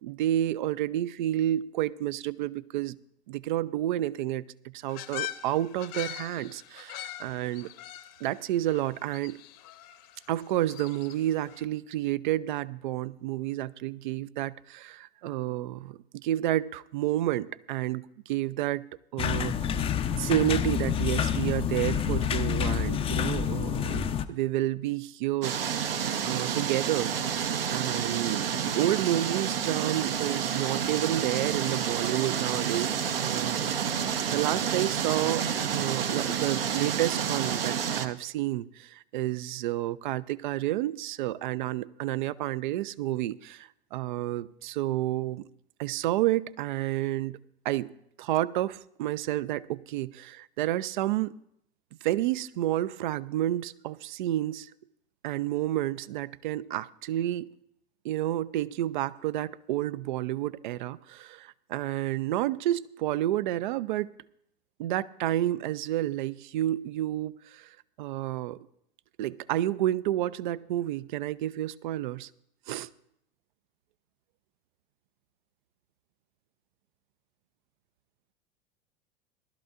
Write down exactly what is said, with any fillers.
they already feel quite miserable because they cannot do anything. It's it's out of out of their hands, and that says a lot. And of course, the movies actually created that bond. Movies actually gave that uh, gave that moment and gave that uh, sanity that yes, we are there for you, and you know uh, we will be here uh, together. And the old movies charm is not even there in the Bollywood nowadays. Uh, the last I saw, uh, the, the latest one that I have seen is uh, Kartik Aaryan's uh, and An- Ananya Pandey's movie. Uh, so I saw it and I thought of myself that okay, there are some very small fragments of scenes and moments that can actually, you know, take you back to that old Bollywood era, and not just Bollywood era, but that time as well. Like you you uh like, are you going to watch that movie? Can I give you spoilers?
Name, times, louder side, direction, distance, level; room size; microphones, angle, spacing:
voice 1, 0.0-3.0 3.3-7.7 8.2-9.4 10.3-18.9 19.1-19.8 20.2-25.6 26.2-27.1 27.7-33.6 34.3-45.5 45.8-47.4 47.6-51.4 52.0-54.7 55.2-57.5 58.0-64.1 64.8-68.6 69.2-72.3 72.7-72.9, right 14 dB, 50° right, 0.5 m, -30 dB
sound 1, 4.9-11.7, left 13 dB, 45° left, 0.9 m, -42 dB
sound 2, 19.2-24.3, left 8 dB, 20° left, 0.5 m, -28 dB
sound 3, 25.4-38.1, right 8 dB, 70° right, 1.0 m, -29 dB
19.0 x 12.5 x 2.5 m
figure-of-eight pair, 85°, 30 cm